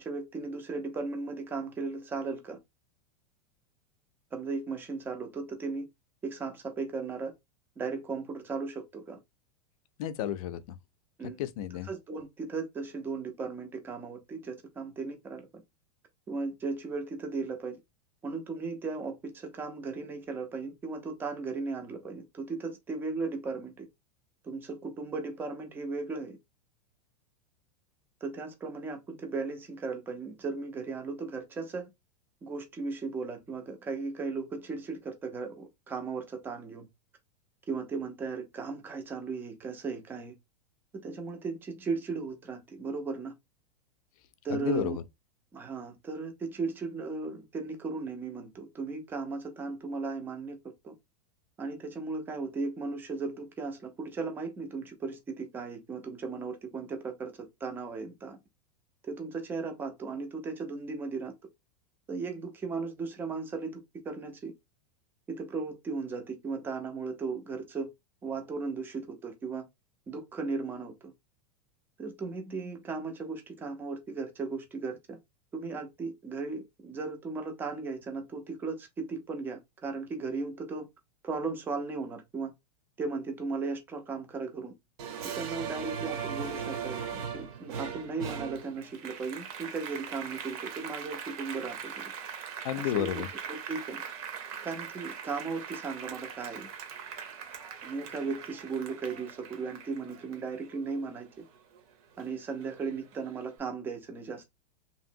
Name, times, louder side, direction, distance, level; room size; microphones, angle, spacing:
voice 1, 0.0-2.6 4.3-5.9 6.2-7.3 7.8-9.2 11.2-11.4 11.8-15.5 16.3-17.8 18.2-23.9 24.4-26.4 28.2-31.9 32.4-36.9 37.7-40.3 41.0-43.3 44.4-45.0 45.5-50.6 50.8-50.9 51.6-58.4 59.0-61.3 62.1-64.5 65.3-67.9 68.2-69.6 70.1-71.1 72.0-75.2 75.5-80.9 81.2-82.5 83.0-84.7 85.3-92.1 92.8-94.0 94.6-96.7 97.8-101.3 102.2-104.6, right 4 dB, 10° right, 0.4 m, -36 dB
voice 2, 10.0-10.6 11.4-11.9 44.5-45.0 92.6-93.3, left 11 dB, 55° left, 0.4 m, -31 dB
Applause, 85.0-101.8 102.2-103.4, right 7 dB, 60° right, 0.7 m, -40 dB
2.9 x 2.5 x 2.6 m
supercardioid pair, 155°, 21 cm